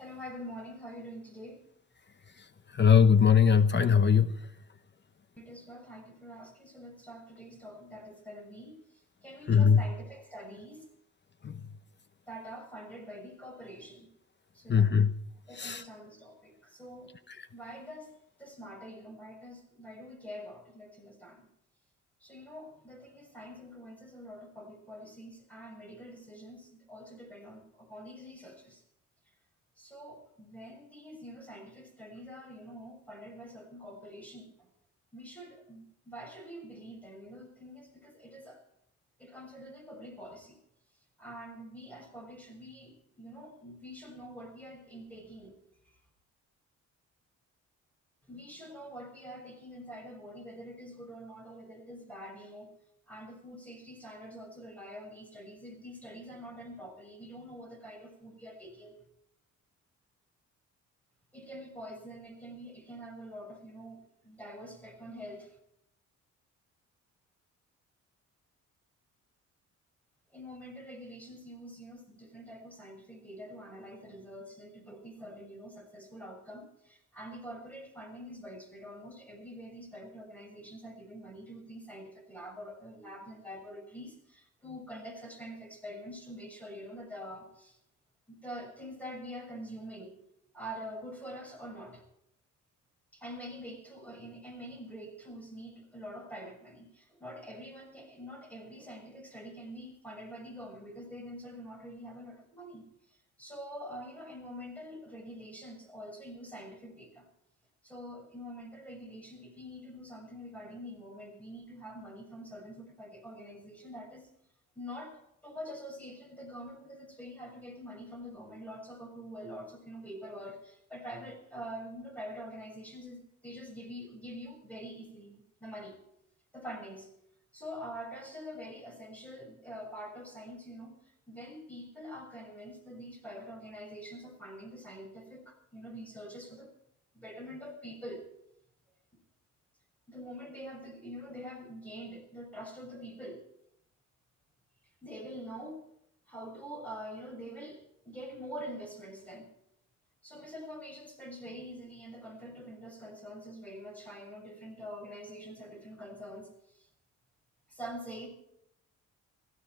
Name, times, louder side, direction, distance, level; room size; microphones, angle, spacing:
voice 1, 0.0-1.7 5.4-8.8 9.2-10.9 12.3-14.1 14.5-14.9 15.5-17.1 17.5-18.1 18.4-21.4 22.2-28.8 29.8-34.7 35.1-38.6 39.2-40.6 41.2-45.6 48.3-52.7 53.1-58.9 61.3-65.5 70.3-87.8 88.3-90.1 90.5-92.1 93.1-102.8 103.4-107.3 107.8-114.3 114.7-126.0 126.5-127.1 127.5-131.0 131.3-136.7 137.1-138.3 140.1-143.4 145.0-145.8 146.3-149.5 150.2-156.9 157.7-158.3, equal, 5° left, 6.5 m, -45 dB
voice 2, 2.7-4.4 9.5-9.8 11.4-11.5 14.7-15.1 15.6-15.8, left 7 dB, 35° left, 0.9 m, -21 dB
16.0 x 16.0 x 4.6 m
cardioid pair, 90°, 30 cm